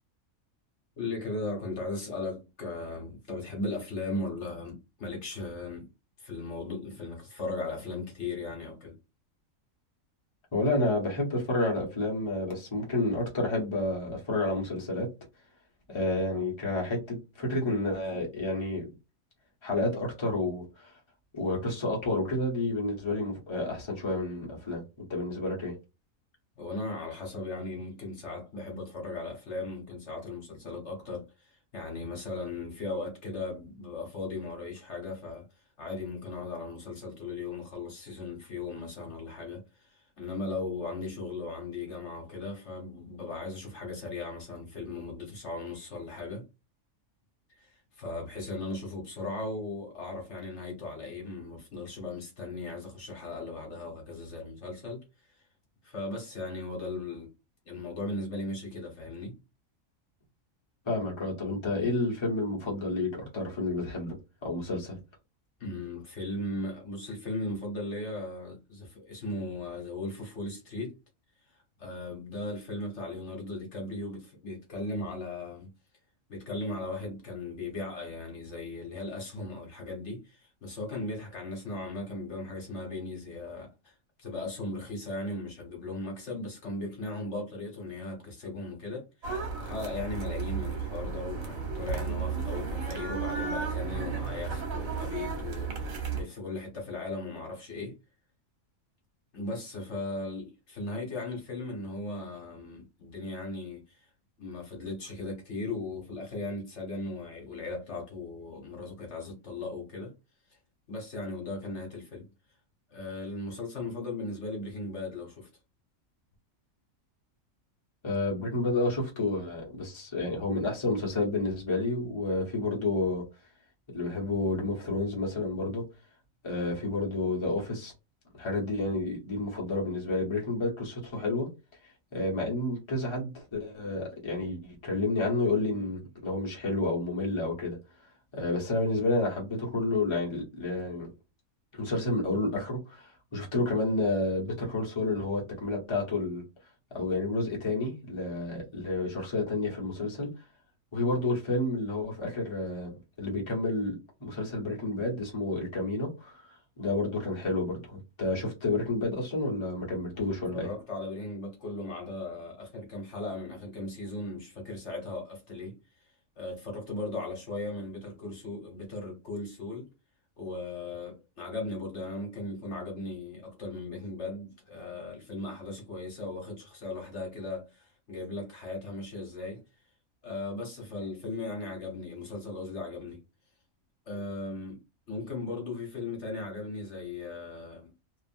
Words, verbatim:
قول لي كده، كنت عايز أسألك، آه، أنت بتحب الأفلام ولا مالكش آه، في الموضوع في إنك تتفرج على أفلام كتير يعني أو كده؟ هو لا انا بحب اتفرج على افلام، آه، بس ممكن اكتر احب آه، اتفرج على مسلسلات. آه، يعني كحته فكره ان آه، يعني حلقات اكتر و... وقصه اطول وكده، دي بالنسبه لي مف- آه، احسن شويه من الافلام. انت بالنسبه لك ايه؟ هو أنا على حسب، يعني ممكن ساعات بحب أتفرج على أفلام، ممكن ساعات المسلسلات أكتر. يعني مثلا في أوقات كده ببقى فاضي ما ورايش حاجة، فعادي ممكن أقعد على المسلسل طول اليوم، أخلص سيزون في يوم مثلا ولا حاجة. انما لو عندي شغل وعندي جامعة وكده، فببقى عايز اشوف حاجة سريعة، مثلا فيلم مدته ساعة ونص ولا حاجة، فبحيث ان انا اشوفه بسرعة واعرف يعني نهايته على ايه، ما افضلش بقى مستني عايز اخش الحلقة اللي بعدها وهكذا زي المسلسل. فبس يعني هو ده ال- الموضوع بالنسبة لي ماشي كده، فاهمني؟ فاهمك. آه، طب انت ايه الفيلم المفضل ليك؟ اكتر فيلم بتحبه او مسلسل؟ أمم، فيلم بص، الفيلم المفضل ليا ز- اسمه ذا وولف اوف وول ستريت. ده الفيلم بتاع ليوناردو دي كابريو، بيت- بيتكلم على بيتكلم على واحد كان بيبيع يعني زي اللي هي الأسهم أو الحاجات دي. بس هو كان بيضحك على الناس نوعا ما، كان بيبيعهم حاجة اسمها بينيز، هي بتبقى أسهم رخيصة يعني ومش هتجيب لهم مكسب، بس كان بيقنعهم بقى بطريقته إن هي هتكسبهم وكده. حقق يعني ملايين من الحوار ده، وكان طالع إن هو في الأول كان فقير وبعدين بقى غني ومعاه يخت ومعاه بيت وبيت في كل حتة في العالم ومعرفش إيه. بس ففي نهاية يعني الفيلم إن هو الدنيا يعني ما فضلتش كده كتير، وفي الآخر يعني اتسجن، وع- والعيلة بتاعته مراته كانت عايزة تطلقه وكده. بس يعني وده كان نهاية الفيلم. آه، المسلسل المفضل بالنسبة لي بريكنج باد، لو شفته. بريكنج باد، اه شفته. آه، بس يعني هو من احسن المسلسلات بالنسبه لي. وفي برضو اللي بحبه جيم اوف ثرونز مثلا برضو. آه، في برضو ذا اوفيس. الحاجات دي يعني دي المفضله بالنسبه لي. بريكنج باد قصته حلوه، آه، مع ان كذا حد آه، يعني يكلمني عنه يقول لي ان هو مش حلو او ممل او كده. آه، بس انا بالنسبه لي انا حبيته كله، يعني ل- المسلسل من اوله لاخره. وشفت له كمان بيتر كول سول اللي هو التكمله بتاعته ال- او يعني جزء تاني ل- لشخصيه تانية في المسلسل. وفي برضه الفيلم اللي هو في اخر، آه، اللي بيكمل مسلسل بريكنج باد، اسمه الكامينو. ده برضه كان حلو برضه. انت شفت بريكنج باد اصلا ولا ما كملتوش ولا ايه؟ اتفرجت على بريكنج باد كله ما عدا آخر كام حلقة من آخر كام سيزون، مش فاكر ساعتها وقفت ليه. آه، اتفرجت برضو على شوية من بيتر كول سول بيتر كول سول وعجبني برضو، يعني ممكن يكون عجبني أكتر من بريكنج باد. الفيلم أحداثه كويسة، واخد شخصية لوحدها كده، جايب لك حياتها ماشية ازاي. آه، بس فالفيلم يعني عجبني، المسلسل قصدي عجبني. آم، ممكن برضو في فيلم تاني عجبني زي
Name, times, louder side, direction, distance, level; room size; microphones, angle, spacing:
voice 1, 1.0-5.9 6.2-8.9 26.6-46.4 47.5-55.4 55.8-57.3 57.6-59.3 65.6-70.9 71.5-75.7 76.3-83.9 84.2-97.9 99.3-104.1 104.4-110.1 110.9-112.3 112.9-115.5 160.1-165.8 166.4-169.9 170.4-179.6 180.2-183.2 184.1-184.8 185.1-187.9, left 2 dB, 55° left, 1.3 m, -37 dB
voice 2, 10.5-15.1 15.9-18.9 19.6-20.9 21.3-24.8 25.1-25.7 60.9-64.2 64.4-65.0 118.0-123.2 123.9-125.8 126.4-127.9 128.4-131.5 132.1-137.8 138.4-141.1 141.7-143.0 143.3-146.4 146.9-150.3 150.9-153.9 154.2-156.4 156.8-160.7, left 2 dB, 25° left, 0.9 m, -30 dB
sound 1, 89.2-96.2, right 5 dB, 85° right, 1.4 m, -34 dB
2.8 x 2.4 x 2.5 m
omnidirectional pair, 1.4 m